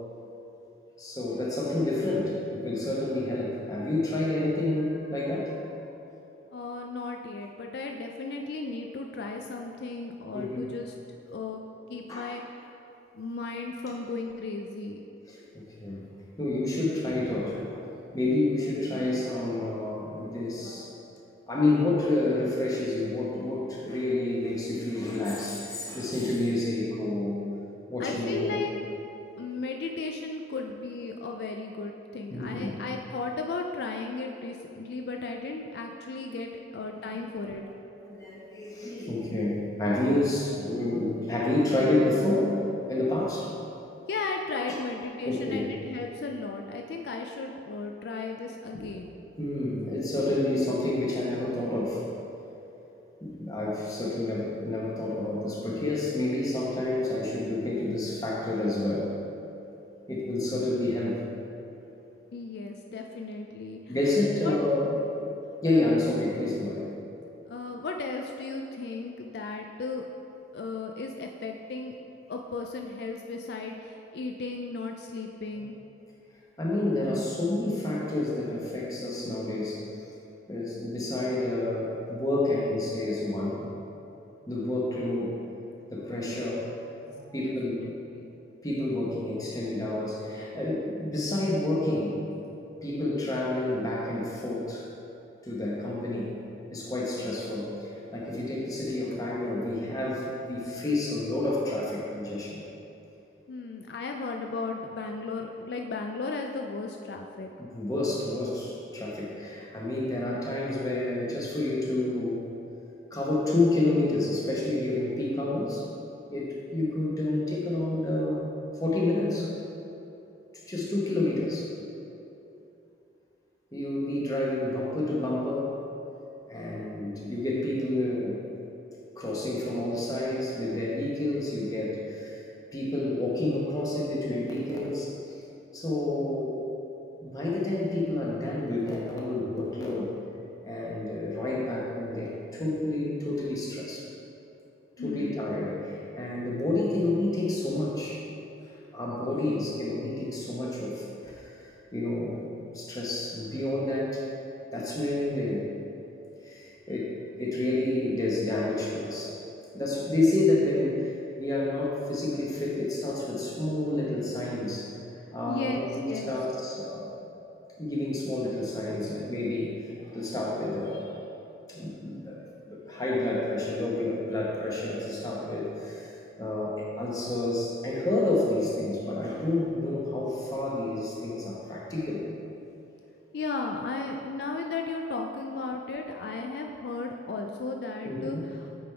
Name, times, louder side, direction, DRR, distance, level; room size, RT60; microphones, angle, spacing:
voice 1, 1.0-5.6 10.3-10.6 12.1-12.3 15.3-16.1 16.4-17.9 18.1-21.0 21.5-27.4 27.9-28.7 32.3-32.7 36.4-36.5 37.0-37.5 38.0-42.6 42.9-43.5 44.7-44.8 45.2-45.7 48.7-48.9 49.4-52.0 53.2-59.1 60.1-61.2 63.9-65.0 65.6-66.9 75.5-75.6 76.6-79.8 80.5-83.7 84.5-85.4 85.9-86.6 87.0-87.9 88.6-92.2 92.8-94.9 95.4-96.3 96.7-97.7 98.1-102.7 107.6-112.5 113.1-115.9 116.3-118.5 118.8-119.5 120.7-121.7 123.7-125.8 126.5-128.4 129.1-132.4 132.7-135.1 135.7-136.6 137.2-140.2 140.6-144.1 145.0-148.2 148.9-152.4 152.7-154.2 154.7-155.7 156.4-159.4 159.7-164.9 165.3-167.1 167.8-171.1 171.7-172.4 172.6-182.2 188.0-188.5, left 2 dB, 20° left, -4 dB, 0.9 m, -29 dB
voice 2, 6.5-10.9 11.3-11.6 11.9-12.4 13.1-15.0 28.0-28.8 29.4-37.6 43.9-49.2 62.3-63.9 64.4-64.6 67.5-70.0 70.5-71.9 72.3-75.7 86.2-86.4 87.4-88.3 103.5-107.5 145.0-145.4 165.5-166.3 183.3-188.7, left 3 dB, 60° left, 3 dB, 0.3 m, -35 dB
8.6 x 3.5 x 4.4 m, 2.9 s
head